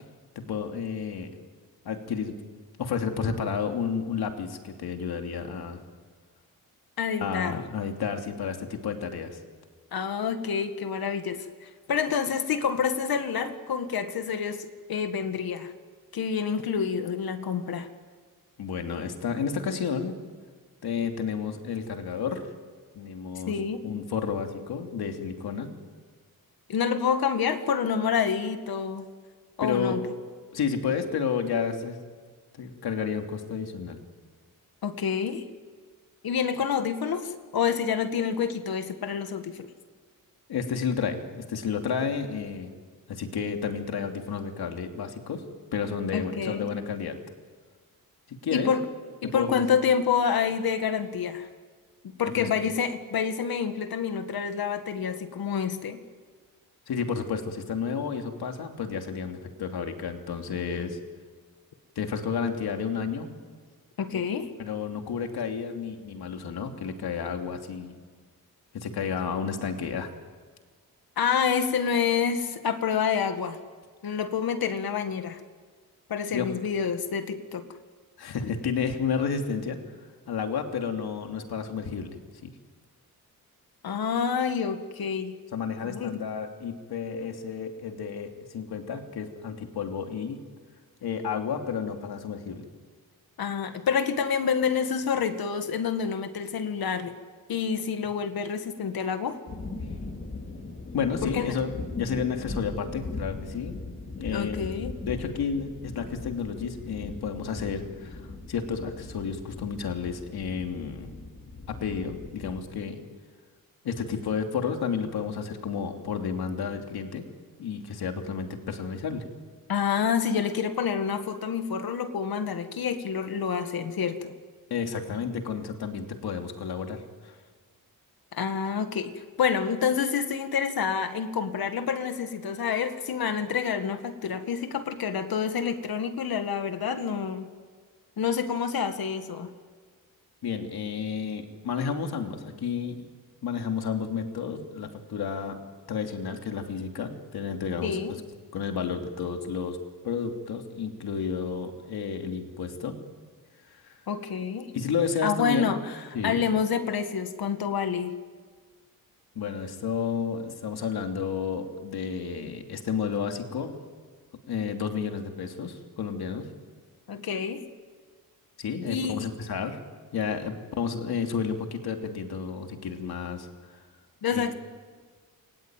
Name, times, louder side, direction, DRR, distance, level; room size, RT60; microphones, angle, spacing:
voice 1, 0.3-1.3 1.8-2.3 2.8-5.8 7.2-9.4 18.6-20.2 20.8-22.5 22.9-23.5 23.8-25.7 29.6-30.0 30.5-32.0 32.5-34.0 40.5-42.7 43.1-45.4 45.7-47.2 48.3-48.7 49.2-49.6 52.3-52.5 56.9-61.0 62.0-63.3 64.6-68.0 68.7-70.1 76.3-76.5 78.2-79.8 80.3-82.2 82.4-82.5 85.5-90.4 91.0-92.7 100.9-101.7 102.0-103.7 104.2-104.6 105.1-108.2 108.5-111.1 111.7-113.0 113.8-117.2 117.6-119.2 124.7-127.3 140.4-143.1 143.4-145.6 145.9-148.2 148.5-149.8 150.0-153.0 153.7-153.9 154.7-155.7 156.1-156.4 159.3-163.7 164.5-166.5 168.6-169.8 170.1-173.5 174.3-174.4, left 6 dB, 90° left, 4 dB, 3.0 m, -31 dB
voice 2, 7.0-7.6 9.9-15.7 16.1-17.9 23.5-23.9 26.7-29.1 29.6-30.0 34.8-35.5 36.2-39.7 46.1-46.7 48.5-48.8 49.2-51.5 52.2-56.0 64.0-64.5 71.2-73.6 74.0-75.4 76.1-77.6 83.8-85.4 85.8-86.2 93.4-97.1 97.5-99.4 101.2-101.6 104.3-105.0 119.7-124.3 128.3-137.5 138.2-139.5 147.8-148.1 154.1-154.7 155.2-155.8 156.2-158.1 167.1-167.7 168.9-169.3 174.2-174.5, left 7 dB, 70° left, 8 dB, 2.0 m, -28 dB
sound 1, 99.5-112.6, left 3 dB, 30° left, 3.2 m, -39 dB
29.0 x 22.5 x 9.2 m, 1.6 s
wide cardioid pair, 175°, 37 cm